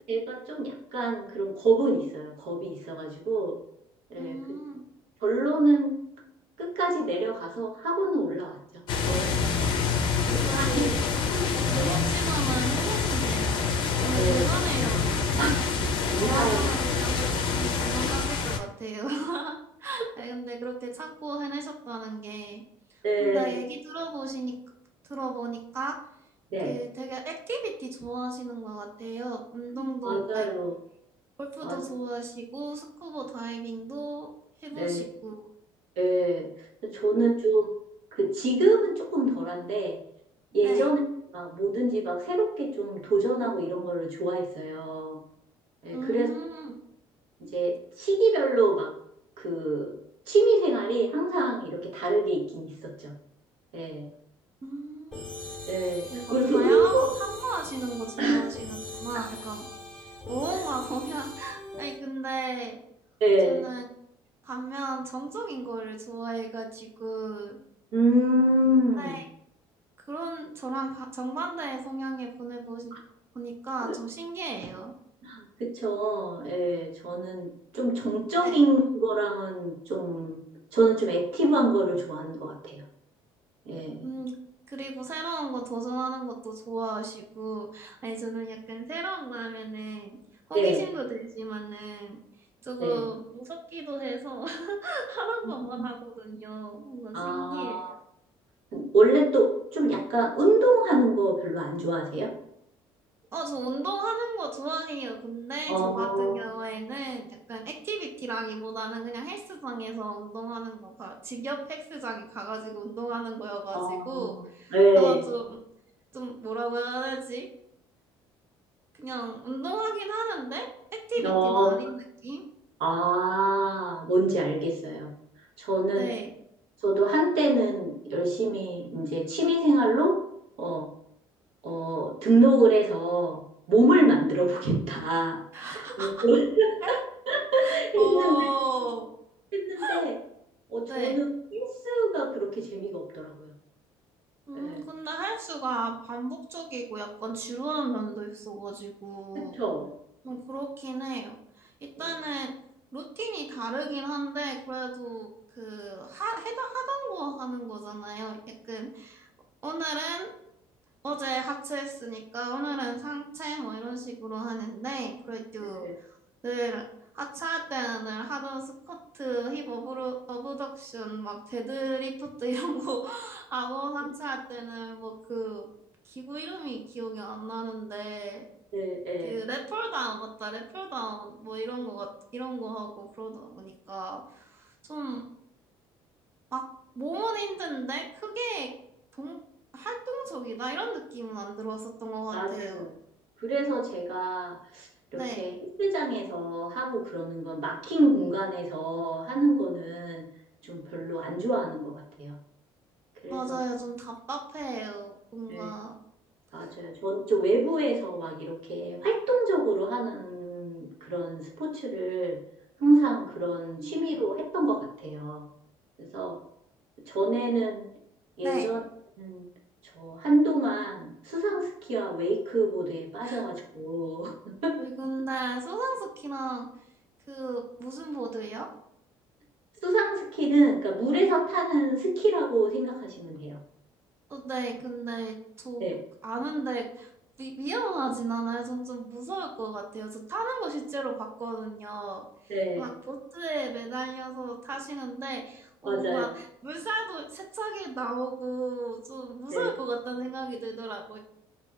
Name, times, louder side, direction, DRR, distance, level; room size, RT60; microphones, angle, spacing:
voice 1, 0.1-3.6 4.1-4.4 5.2-5.9 6.6-8.6 9.0-9.3 10.1-10.8 11.3-11.5 11.7-11.9 14.1-14.4 15.4-15.6 16.1-16.6 23.0-23.6 26.5-26.7 30.0-30.7 31.6-31.8 34.7-35.0 36.0-36.5 36.8-37.7 38.1-40.0 40.5-41.0 41.3-45.2 45.8-46.3 47.4-48.9 49.4-49.9 50.3-53.1 53.7-54.1 55.7-57.1 58.2-58.4 63.2-63.6 67.9-69.2 73.8-73.9 75.2-80.4 80.7-82.8 83.7-84.0 90.5-90.8 92.8-93.0 95.8-95.9 97.1-97.9 98.7-102.3 105.7-106.3 113.7-114.4 114.7-115.2 121.2-121.7 122.8-125.1 125.6-126.1 126.8-130.1 130.6-130.9 131.6-133.4 133.7-137.0 137.3-138.4 139.5-140.1 140.7-141.3 141.5-143.5 144.5-144.8 149.3-149.9 165.7-166.0 178.7-179.3 192.3-192.9 193.4-195.5 195.8-200.2 200.6-201.9 202.2-202.3 203.2-203.6 205.5-205.7 206.5-212.4 212.8-215.4 216.1-216.4 217.1-217.8 218.4-218.8 219.2-219.4 220.0-224.3 224.6-224.8 229.8-233.6 235.8-236.0 242.5-242.9 245.9-246.3 249.5-249.7, right 2 dB, 80° right, -1 dB, 0.8 m, -26 dB
voice 2, 4.2-4.9 10.1-11.0 11.5-13.6 14.0-15.1 16.2-22.6 22.9-24.5 25.0-26.0 26.6-30.5 31.4-34.3 34.6-35.5 36.9-37.3 40.6-40.9 45.9-46.8 54.6-55.3 56.1-59.7 60.3-62.8 63.5-63.9 64.4-67.6 69.0-69.2 70.1-72.9 73.3-74.9 78.4-78.5 84.0-84.3 84.7-90.2 90.5-92.2 92.6-98.0 103.3-115.6 116.1-117.5 119.0-122.4 125.9-126.3 135.5-136.2 136.8-137.0 137.6-139.1 139.8-140.0 140.9-141.2 144.5-149.6 150.2-152.5 152.9-159.3 159.6-160.3 161.0-166.2 166.4-166.9 167.1-175.7 176.0-178.5 179.2-185.2 186.5-186.7 187.0-188.7 189.1-189.4 189.7-192.9 195.1-195.4 203.3-205.9 206.5-206.7 213.8-214.4 218.4-218.7 223.2-223.5 224.8-226.7 227.3-228.7 234.3-235.9 236.2-237.1 237.4-251.2, right 3 dB, 25° right, 3 dB, 0.4 m, -35 dB
sound 1, 8.9-18.6, left 5 dB, 55° left, 0.4 m, -26 dB
sound 2, 55.1-62.0, left 2 dB, 10° left, 0.8 m, -41 dB
2.8 x 2.3 x 3.1 m, 0.74 s
cardioid pair, 120°, 10 cm